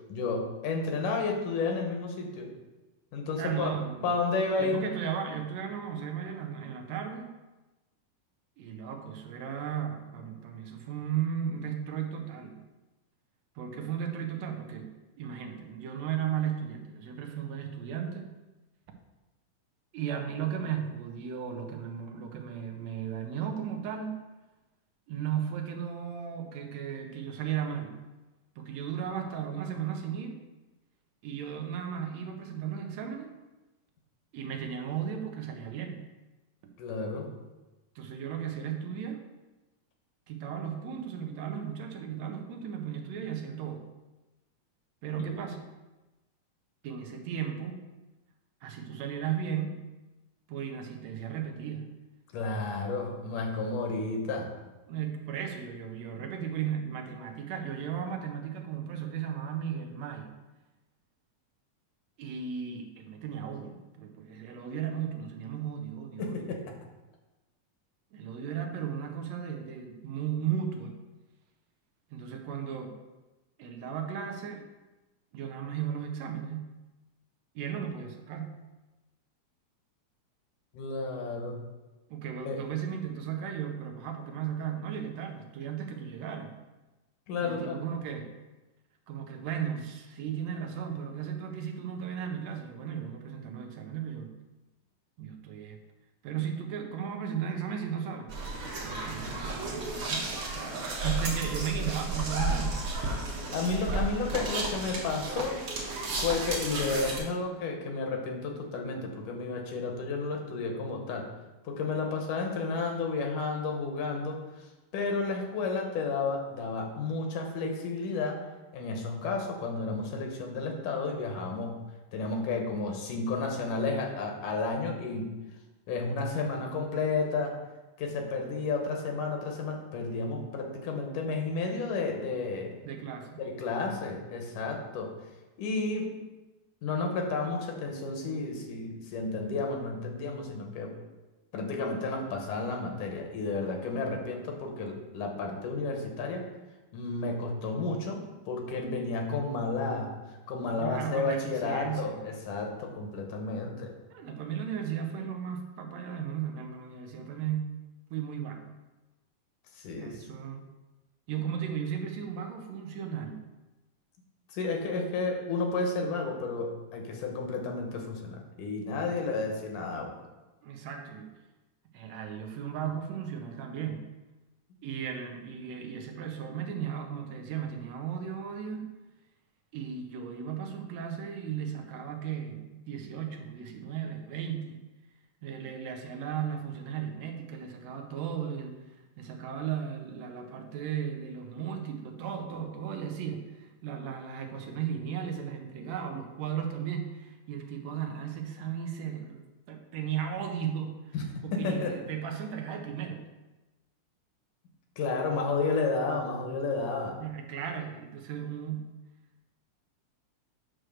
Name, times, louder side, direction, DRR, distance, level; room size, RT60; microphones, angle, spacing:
voice 1, 0.1-2.5 3.1-3.7 4.0-4.8 36.8-37.3 45.2-45.3 52.3-54.5 66.2-66.6 80.7-81.6 82.4-82.6 87.3-87.8 101.8-101.9 103.5-105.6 106.2-111.3 111.7-114.4 114.9-118.4 118.7-121.8 122.1-125.3 125.9-127.6 128.0-132.7 133.4-135.1 135.6-136.1 136.8-140.9 141.5-146.4 146.9-150.1 150.5-153.9 159.8-160.2 164.5-170.1 201.1-201.3 201.5-201.9 205.0-207.2, left 3 dB, 75° left, 2 dB, 2.5 m, -32 dB
voice 2, 3.3-4.1 4.6-7.3 8.6-12.6 13.6-14.9 15.2-18.3 19.9-24.2 25.1-27.9 28.6-30.3 31.2-33.3 34.3-36.0 37.9-39.2 40.3-43.9 45.0-45.6 46.8-47.8 48.6-49.8 50.5-51.8 54.9-60.3 62.2-66.5 68.1-71.0 72.1-72.9 73.6-74.6 75.3-76.7 77.5-78.5 82.1-86.5 87.4-88.3 89.1-94.3 95.2-95.8 96.2-98.3 98.8-100.3 101.0-102.8 132.8-133.4 150.8-152.2 154.1-157.7 158.1-158.7 160.0-160.7 161.3-163.4 170.6-171.3 171.9-174.0 174.8-178.9 179.7-184.8 185.4-188.8 189.2-199.4 199.7-201.1 201.4-203.2 207.2-208.8, right 8 dB, 70° right, 3 dB, 1.8 m, -35 dB
sound 1, 98.3-107.2, right 2 dB, 50° right, 1.7 m, -33 dB
8.9 x 3.1 x 6.3 m, 1.1 s
omnidirectional pair, 3.7 m